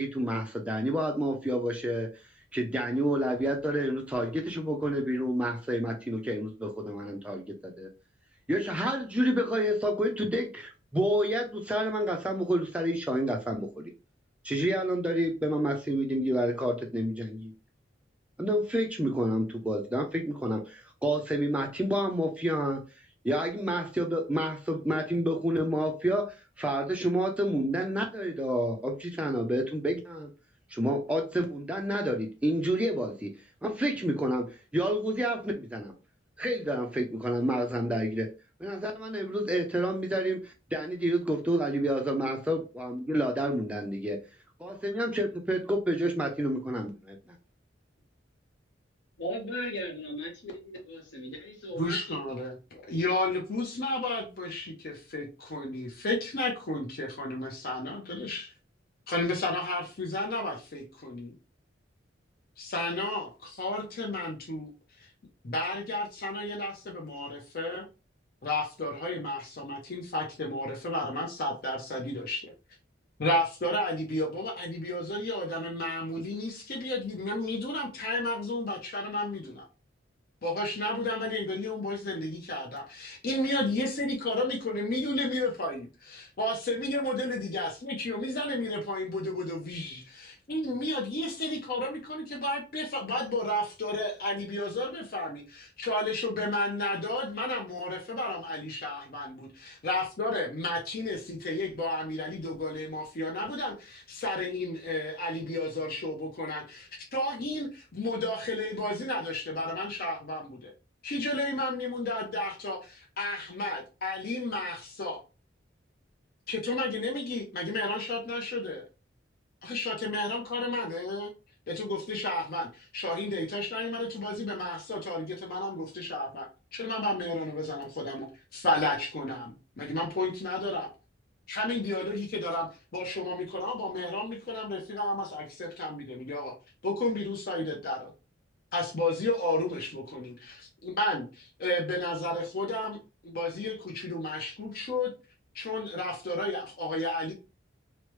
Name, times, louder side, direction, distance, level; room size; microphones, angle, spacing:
voice 1, 0.0-2.1 2.5-7.9 8.5-13.9 14.4-17.5 18.4-22.8 23.2-30.3 30.7-33.3 33.6-35.9 36.4-38.3 38.6-44.2 44.6-47.4, equal, 5° right, 0.4 m, -29 dB
voice 2, 49.2-52.2, equal, 70° left, 1.1 m, -37 dB
voice 3, 51.8-58.5 59.1-61.3 62.6-64.7 65.4-67.8 68.4-72.5 73.2-79.6 80.4-110.7 111.0-115.2 116.5-118.8 119.6-121.3 121.7-128.3 128.5-130.9 131.5-132.7 132.9-136.5 136.8-138.1 138.7-145.1 145.5-147.3, left 2 dB, 50° left, 0.6 m, -32 dB
3.0 x 2.1 x 3.0 m
head